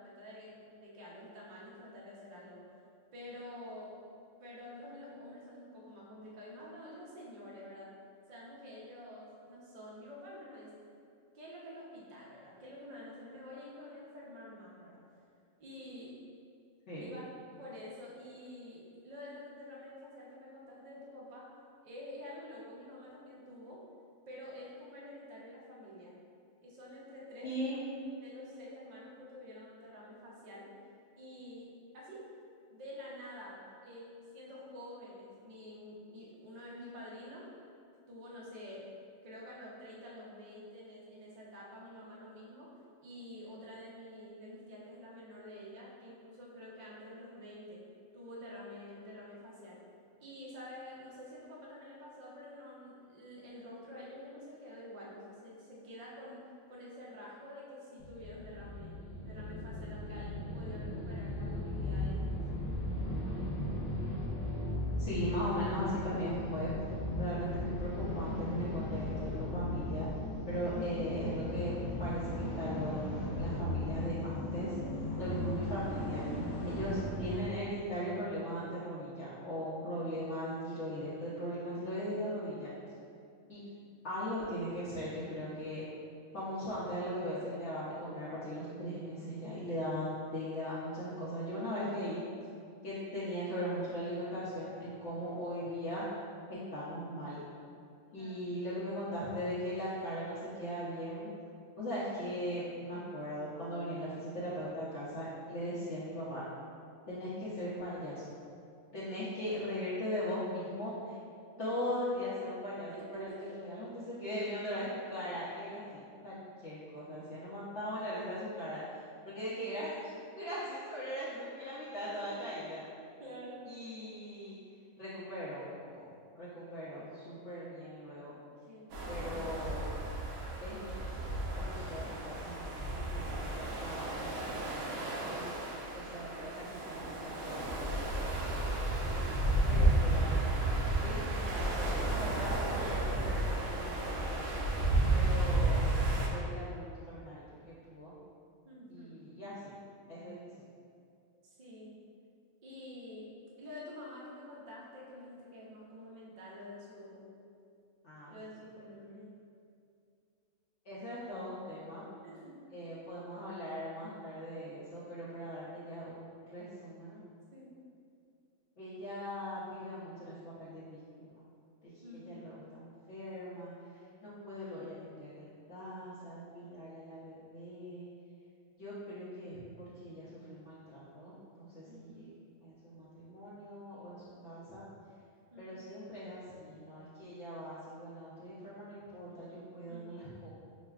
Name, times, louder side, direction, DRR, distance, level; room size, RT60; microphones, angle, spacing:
voice 1, 0.0-2.6 3.1-4.0 4.4-7.9 8.3-10.7 11.3-15.0 15.6-16.1 17.0-17.2 17.6-21.5 21.8-23.8 24.3-26.2 26.6-27.8 28.2-30.7 31.2-31.7 31.9-32.2 32.7-34.1 34.3-37.5 38.1-38.9 39.2-42.7 43.0-47.8 48.1-49.8 50.2-62.4 98.1-98.4 112.9-113.4 122.1-122.4 123.2-123.6 128.7-129.6 132.0-132.2 148.6-149.2 151.4-152.0 152.6-153.3 153.6-157.3 158.3-159.3 162.2-162.6 167.5-167.7 172.0-172.6 181.8-182.3 185.5-185.9 189.8-190.2, left 1 dB, 45° right, -5 dB, 0.6 m, -49 dB
voice 2, 27.4-27.9 65.0-66.7 67.2-67.5 67.8-70.1 70.5-71.7 72.0-74.7 75.2-76.2 76.7-82.7 83.5-83.6 84.0-85.8 86.3-92.2 92.8-96.0 96.5-97.4 98.1-101.3 101.8-106.4 107.1-108.3 108.9-111.2 111.6-113.3 113.6-122.8 123.7-124.6 125.0-126.1 126.3-128.3 129.1-129.9 130.6-134.4 135.1-135.6 135.9-136.7 137.0-138.3 139.1-140.4 141.0-144.4 145.1-145.9 146.2-147.4 147.9-148.1 148.9-149.7 150.1-150.3 158.0-158.4 160.8-162.0 162.7-167.2 168.8-171.3 171.8-173.7 174.2-178.1 178.8-182.3 182.6-184.9 185.6-190.5, equal, 60° left, -10 dB, 0.9 m, -39 dB
sound 1, 58.0-77.5, left 1 dB, 90° left, 1.1 m, -37 dB
sound 2, 128.9-146.3, right 1 dB, 70° right, 0.9 m, -32 dB
6.2 x 2.1 x 2.3 m, 2.4 s
omnidirectional pair, 1.5 m